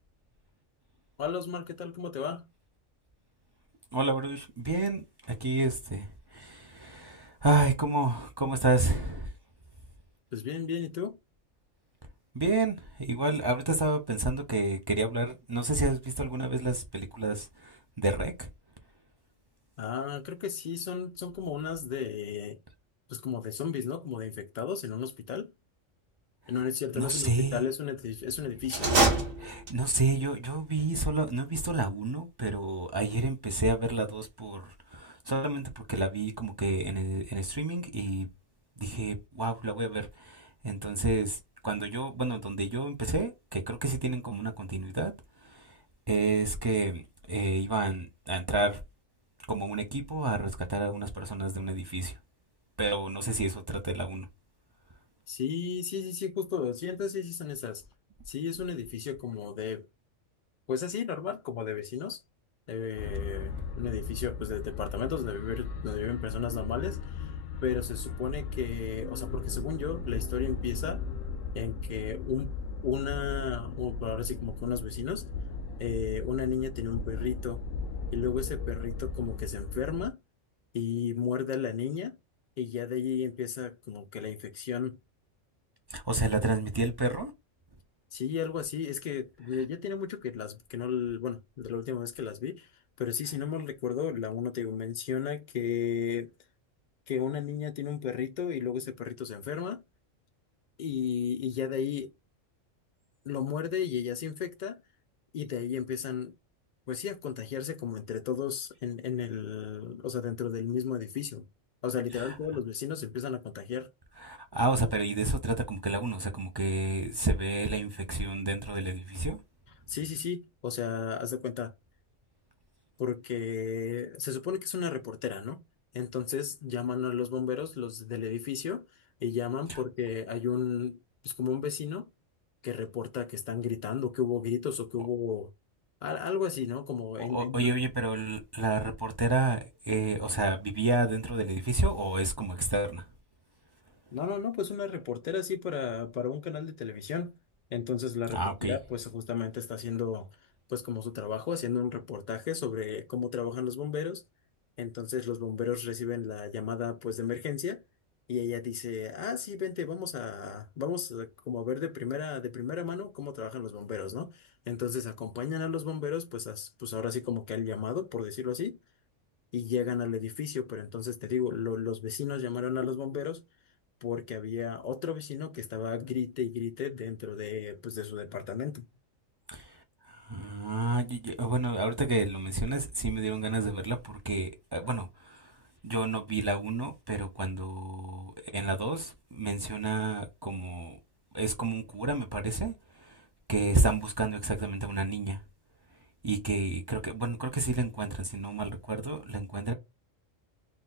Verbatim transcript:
Hola Osmar, ¿qué tal? ¿Cómo te va? Hola, Bruce. Bien, aquí este. Ay, ¿cómo, cómo estás? Pues bien, bien, ¿y tú? Bien, igual, ahorita estaba pensando que quería hablar. No sé si has visto alguna vez las películas de Rec. Ah, creo que sí, son, son como unas de, pues como de zombies, ¿no? Como de infectados en un hospital. No, no es cierto, no No es un sé, hospital, es un edificio, es un edificio. no sé, yo, yo vi solo, no he visto la uno, pero ayer empecé a ver la dos por, solamente porque la vi como que en el, en streaming y dije, wow, la voy a ver. Entonces, cuando yo, bueno, donde yo empecé, que creo que sí tienen como una continuidad, es que eh, iban a entrar como un equipo a rescatar a unas personas de un edificio. Pero no sé si eso trata de la uno. Sí, sí, sí, sí, justo, sí, entonces sí, sí son esas. Sí, es un edificio como de, pues así, normal, como de vecinos. Eh, un edificio, pues de departamentos donde viven, donde viven personas normales. Pero se supone que, o sea, porque según yo, la historia empieza en que un, una, o por ahora sí como que unos vecinos, eh, una niña tiene un perrito y luego ese perrito como que se enferma y muerde a la niña y ya de ahí empieza como que la infección. O sea, la transmitía el perro. Sí, algo así, es que eh, ya tiene mucho que las, que no, l- bueno, de la última vez que las vi, pero sí, si no mal recuerdo, la uno te digo, menciona que, que una niña tiene un perrito y luego ese perrito se enferma. Y, y ya de ahí lo muerde y ella se infecta y de ahí empiezan, pues sí, a contagiarse como entre todos en, en el, o sea, dentro del mismo edificio. O sea, literal, todos los vecinos se empiezan a contagiar. Ah, o sea, pero y de eso trata como que la uno. O sea, como que se ve la infección dentro del edificio. Sí, sí, sí, o sea, haz de cuenta, porque se supone que es una reportera, ¿no? Entonces llaman a los bomberos, los del edificio, y llaman porque hay un, pues como un vecino que reporta que están gritando, que hubo gritos o que hubo al- algo así, ¿no? Como O- en, o- oye, en- oye, pero el- la reportera, eh, o sea, ¿vivía dentro del edificio o es como externa? No, no, no, pues una reportera así para, para un canal de televisión. Entonces la Ah, ok. reportera pues justamente está haciendo pues como su trabajo, haciendo un reportaje sobre cómo trabajan los bomberos. Entonces los bomberos reciben la llamada pues de emergencia y ella dice, ah, sí, vente, vamos a, vamos a como a ver de primera, de primera mano cómo trabajan los bomberos, ¿no? Entonces acompañan a los bomberos pues, as- pues ahora sí como que al llamado, por decirlo así y llegan al edificio, pero entonces te digo, lo- los vecinos llamaron a los bomberos porque había otro vecino que estaba grite y grite dentro de, pues, de su departamento. Ah, y- y- bueno, ahorita que lo mencionas, sí me dieron ganas de verla porque, eh, bueno, yo no vi la uno, pero cuando en la dos menciona como, es como un cura, me parece, que están buscando exactamente a una niña. Y que creo que, bueno, creo que sí la encuentran, si no mal recuerdo, la encuentran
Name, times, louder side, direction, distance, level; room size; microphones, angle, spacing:
voice 1, 1.2-2.5 10.3-11.2 19.8-22.6 23.1-25.5 26.5-29.1 55.3-57.8 58.3-59.9 60.7-62.2 62.7-71.0 71.5-72.5 72.8-75.2 75.8-77.6 78.1-80.2 80.7-82.2 82.6-85.0 88.1-92.7 93.0-96.3 97.1-99.8 100.8-102.1 103.3-104.8 105.3-106.3 106.9-111.5 111.8-113.9 119.9-121.7 123.0-125.6 125.9-128.9 129.2-131.0 131.2-132.1 132.6-135.5 136.0-137.7 144.1-147.3 147.7-150.3 150.7-154.2 154.8-157.8 158.3-168.8 169.5-173.4 174.0-178.9, left 8 dB, 70° left, 0.4 m, -33 dB
voice 2, 3.9-9.3 12.3-18.5 26.9-27.6 29.4-38.3 38.8-45.1 45.4-45.8 46.1-47.0 47.3-48.8 49.5-52.2 52.8-54.3 85.9-87.3 112.1-112.3 114.2-119.4 129.7-129.8 137.3-143.1 148.3-148.8 179.5-191.0 191.3-195.4 196.2-199.7, right 2 dB, 35° right, 0.4 m, -30 dB
sound 1, 28.6-30.0, right 2 dB, 85° right, 1.6 m, -25 dB
sound 2, 63.0-80.1, left 4 dB, 90° left, 1.0 m, -36 dB
3.9 x 2.3 x 3.9 m
omnidirectional pair, 1.3 m